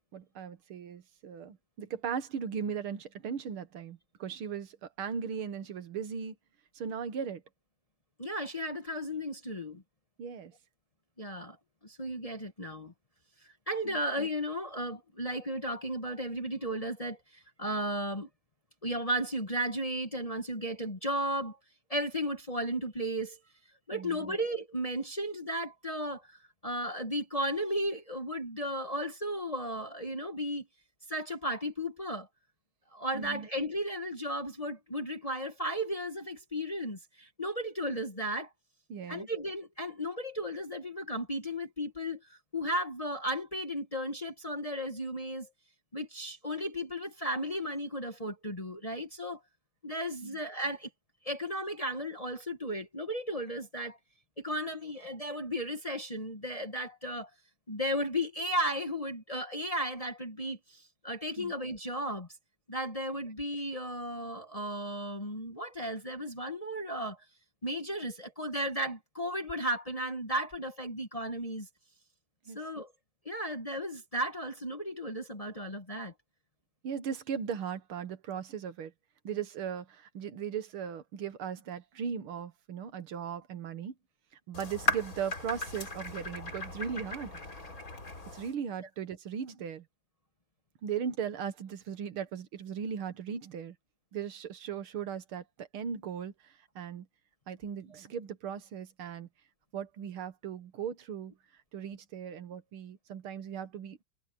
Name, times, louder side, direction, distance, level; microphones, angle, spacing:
voice 1, 0.1-6.4 6.7-7.4 10.2-10.5 13.8-14.0 23.9-24.4 33.1-33.5 38.9-39.3 50.2-50.4 61.4-61.5 72.5-72.6 76.8-78.9 79.2-83.9 84.5-87.4 88.3-89.8 90.8-93.8 94.1-97.1 97.5-99.3 99.7-101.3 101.7-104.0, right 7 dB, 80° right, 2.2 m, -38 dB
voice 2, 8.2-9.8 11.2-11.6 11.8-12.9 13.7-18.3 18.8-21.6 21.9-23.4 23.9-30.7 31.1-32.3 32.9-38.5 39.1-45.5 45.9-49.4 49.8-50.9 51.2-54.0 54.4-57.3 57.7-62.3 62.7-67.2 67.6-71.7 72.5-72.9 73.2-76.1, equal, 20° left, 1.2 m, -35 dB
stone on thin ice, 84.5-88.5, left 2 dB, 40° left, 4.1 m, -36 dB
omnidirectional pair, 2.3 m